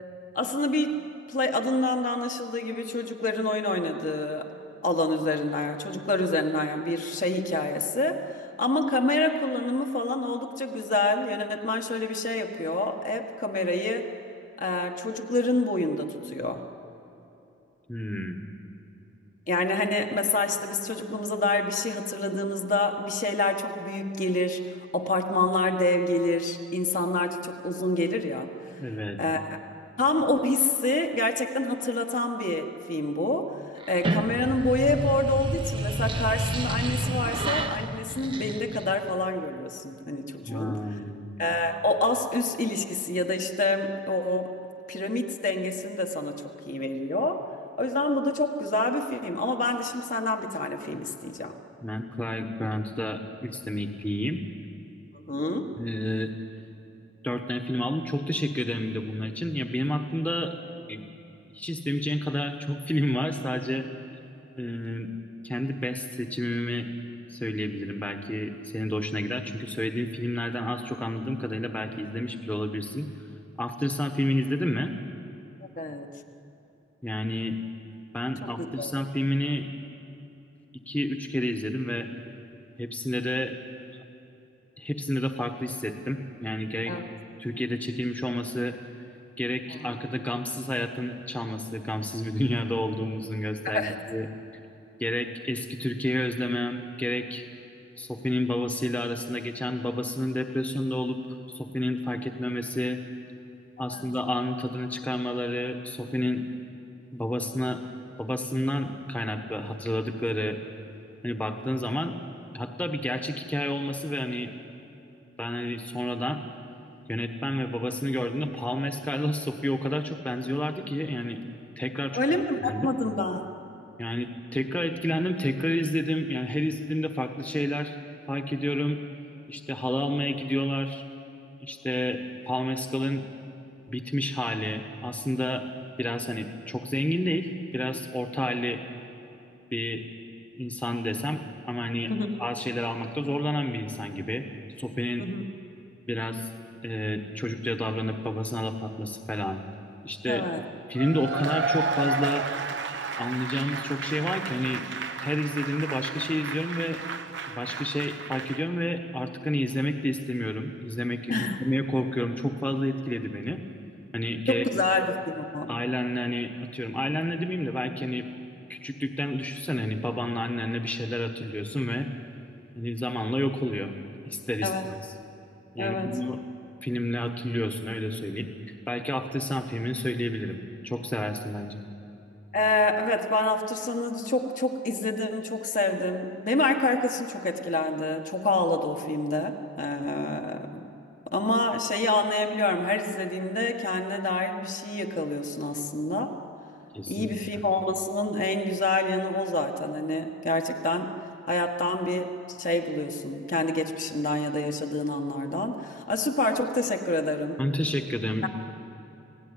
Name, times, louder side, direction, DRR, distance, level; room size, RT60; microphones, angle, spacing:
voice 1, 0.3-1.0 1.3-4.5 4.8-8.2 8.6-14.1 14.6-16.7 19.5-28.5 29.2-29.5 30.0-33.6 33.9-40.8 41.4-44.6 44.9-47.4 47.8-51.5 55.3-55.8 75.8-76.1 78.4-78.9 86.9-87.0 89.8-89.9 93.6-93.9 103.9-104.1 122.1-123.5 142.1-142.3 145.2-145.4 150.3-150.6 161.3-161.6 164.5-165.7 174.6-174.9 175.8-176.1 182.5-190.9 191.3-196.3 197.1-201.2 201.5-207.6 208.4-208.5, left 2 dB, 40° left, 4 dB, 1.3 m, -27 dB
voice 2, 17.9-18.4 28.8-29.2 40.4-41.3 51.8-54.4 55.8-56.3 57.2-60.5 60.9-61.0 61.5-63.9 64.6-65.1 65.4-66.9 67.3-73.1 73.6-74.9 77.0-77.6 78.1-79.7 80.9-82.1 82.8-83.5 84.8-86.9 87.4-88.8 89.4-94.3 95.0-97.4 98.0-101.2 101.5-103.0 103.8-106.4 107.1-107.8 108.2-110.6 111.2-112.1 112.5-114.5 115.4-116.4 117.1-121.4 121.8-122.2 122.6-122.9 124.0-128.0 128.3-129.0 129.5-131.0 131.6-133.2 133.9-135.7 136.0-138.8 139.7-140.0 140.6-142.1 142.4-144.5 144.8-145.3 146.1-146.5 146.8-149.6 150.0-150.5 150.9-152.4 153.2-154.8 155.2-157.0 157.5-163.6 164.1-164.6 165.7-168.3 168.7-172.1 172.8-173.9 174.2-175.1 175.7-176.4 176.8-178.5 178.9-181.8 196.9-197.3 207.6-208.5, left 1 dB, 10° left, 5 dB, 1.3 m, -30 dB
sound 1, 33.8-39.1, right 2 dB, 25° right, 0.9 m, -30 dB
Cheering / Applause / Crowd, 151.0-158.6, right 4 dB, 65° right, 1.0 m, -32 dB
29.0 x 17.5 x 9.8 m, 3.0 s
head